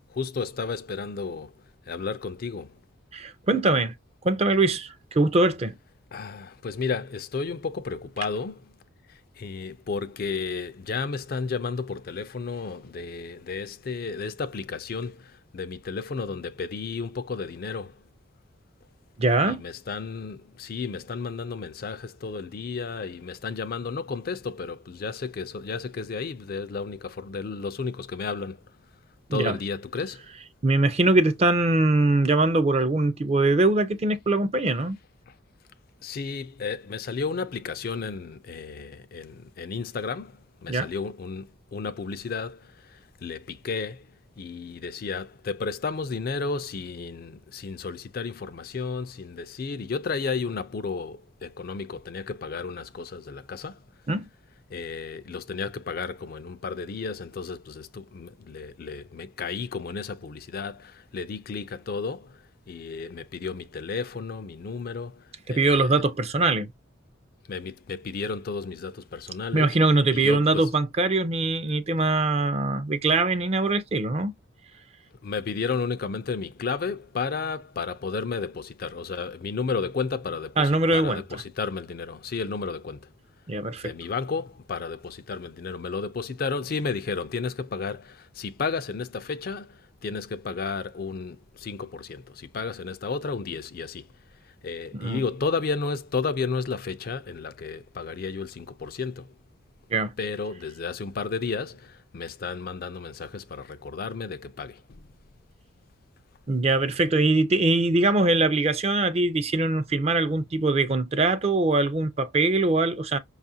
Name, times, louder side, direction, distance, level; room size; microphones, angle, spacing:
voice 1, 0.1-2.8 6.1-8.6 9.1-18.0 19.4-28.7 29.3-30.3 35.3-35.4 36.0-53.8 54.7-66.0 67.5-69.8 70.1-70.7 75.2-83.1 83.8-94.1 94.4-99.3 100.2-105.0, left 4 dB, 50° left, 0.4 m, -33 dB
voice 2, 3.1-3.9 4.2-5.7 19.2-19.6 29.3-29.6 30.6-35.0 40.7-40.9 54.1-54.3 65.5-66.7 69.5-74.3 80.6-81.2 83.5-83.9 94.9-95.2 99.9-100.1 106.5-113.2, right 2 dB, 30° right, 0.4 m, -22 dB
5.4 x 2.4 x 2.6 m
head